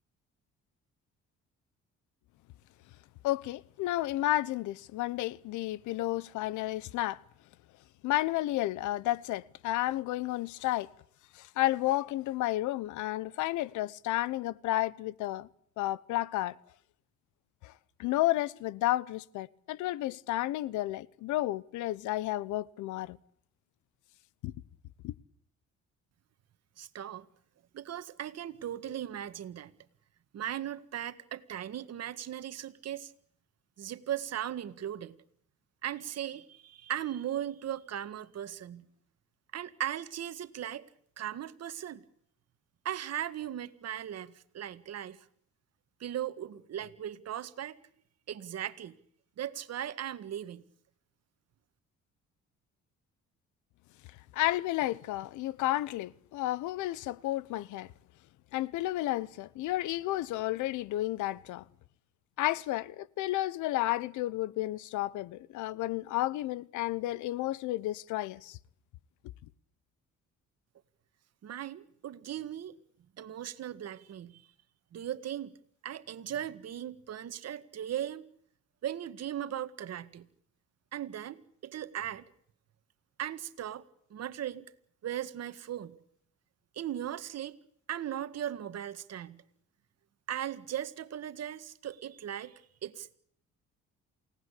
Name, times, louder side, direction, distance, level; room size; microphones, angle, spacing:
voice 1, 3.2-7.2 8.0-10.9 11.3-15.5 15.8-16.5 17.6-17.7 18.0-23.2 24.4-24.5 25.0-25.1 54.3-57.9 58.5-61.6 62.4-68.6, left 16 dB, 85° left, 0.9 m, -32 dB
voice 2, 26.8-27.2 27.7-29.7 30.3-33.1 33.8-35.2 35.8-38.9 39.5-40.9 41.2-42.0 42.8-45.2 46.0-47.8 48.3-49.0 49.4-50.7 71.4-72.7 73.2-74.5 74.9-75.6 75.8-78.3 78.8-80.3 80.9-82.2 83.2-83.8 84.1-84.7 85.0-86.0 86.7-87.6 87.9-89.4 90.3-93.2, right 11 dB, 60° right, 1.8 m, -38 dB
28.5 x 18.5 x 8.5 m
cardioid pair, 95°, 29 cm